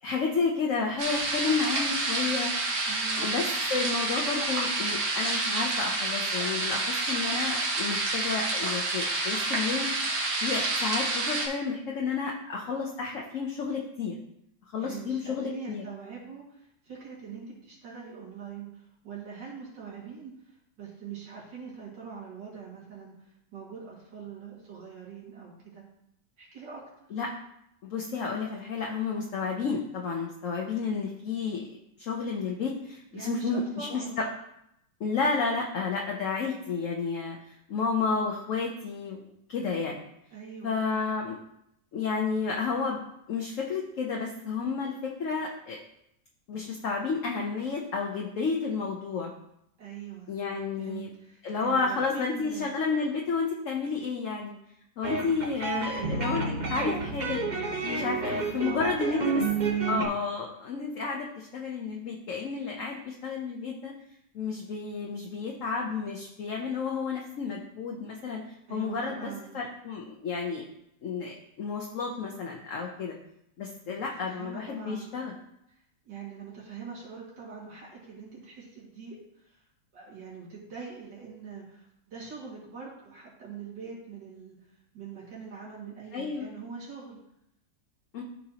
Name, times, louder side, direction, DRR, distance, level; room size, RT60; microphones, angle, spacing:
voice 1, 0.0-2.5 3.2-9.9 10.4-14.2 14.7-15.8 27.1-27.3 27.8-31.6 32.0-34.3 35.0-37.4 37.7-39.2 39.5-40.0 40.6-41.4 41.9-43.0 43.3-45.8 46.5-49.3 50.3-51.1 51.4-54.5 55.0-57.4 57.8-59.4 59.9-63.9 64.3-68.4 68.7-70.6 71.0-73.1 73.6-75.3 86.1-86.5 88.1-88.2, left 5 dB, 55° left, 0 dB, 1.0 m, -31 dB
sound 1, 1.0-11.5, right 2 dB, 70° right, 1.9 m, -29 dB
voice 2, 2.9-3.3 14.8-23.1 23.5-25.8 26.4-26.8 33.1-34.2 40.3-41.1 49.8-50.3 50.8-52.7 55.6-56.4 58.4-60.1 68.7-69.6 73.9-75.2 76.0-79.2 79.4-79.6 79.9-84.6 84.9-87.2, right 6 dB, 90° right, -4 dB, 2.7 m, -43 dB
sound 2, 55.0-60.1, right 4 dB, 35° right, 0.9 m, -30 dB
12.5 x 4.3 x 2.8 m, 0.79 s
omnidirectional pair, 1.9 m